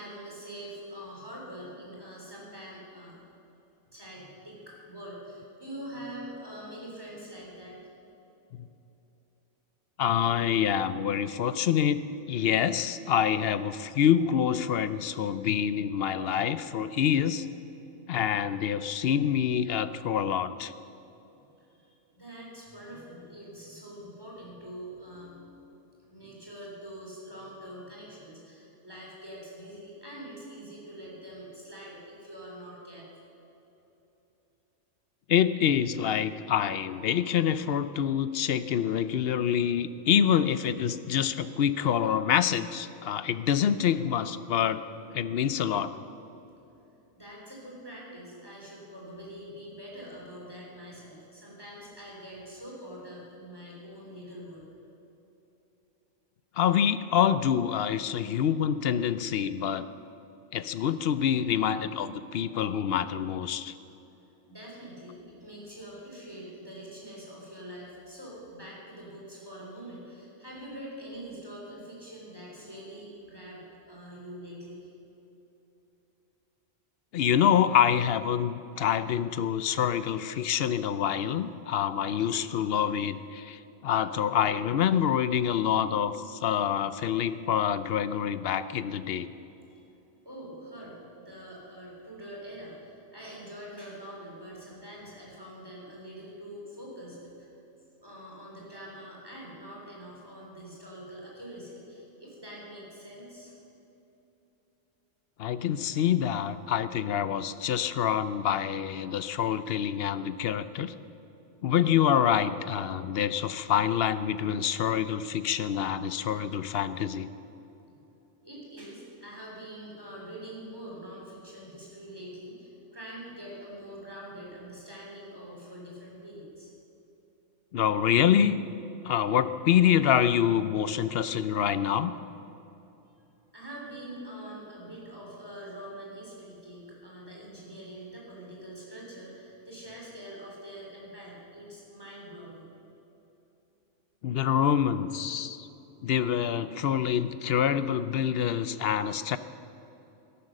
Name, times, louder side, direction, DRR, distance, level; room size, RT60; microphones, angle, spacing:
voice 1, 0.0-3.2 3.9-7.8 21.6-25.6 26.1-33.1 47.1-54.7 64.5-74.9 89.7-89.8 90.2-97.5 98.0-103.5 118.4-126.7 133.1-133.2 133.5-142.7, equal, 20° right, -4 dB, 3.8 m, -44 dB
voice 2, 10.0-12.0 12.3-17.5 18.1-20.7 35.3-44.8 45.1-45.9 56.6-59.9 60.5-63.7 77.1-89.3 105.4-110.9 111.6-117.3 127.7-128.6 129.0-132.1 144.2-145.7 146.0-149.4, left 9 dB, 60° left, 13 dB, 0.7 m, -26 dB
13.5 x 11.0 x 6.5 m, 3.0 s
omnidirectional pair, 1.3 m